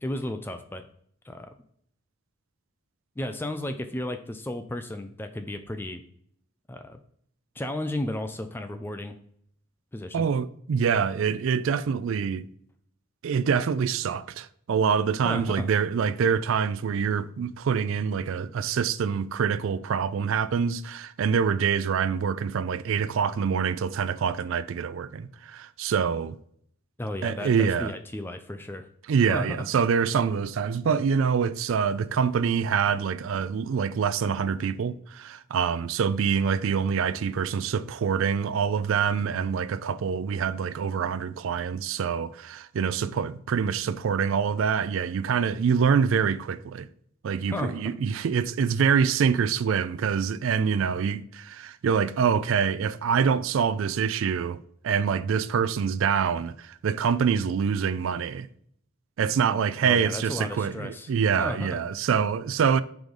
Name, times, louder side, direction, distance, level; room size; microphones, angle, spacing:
voice 1, 0.0-0.8 1.2-1.5 3.2-6.0 6.7-7.0 7.6-9.2 9.9-10.3 15.2-15.7 27.0-28.9 29.3-29.6 47.5-47.9 59.8-61.1 61.4-61.8, left 1 dB, 10° left, 0.3 m, -33 dB
voice 2, 10.1-12.4 13.2-26.4 27.2-27.9 29.1-46.9 47.2-58.5 59.2-62.8, right 6 dB, 70° right, 0.3 m, -25 dB
4.8 x 3.9 x 5.2 m
head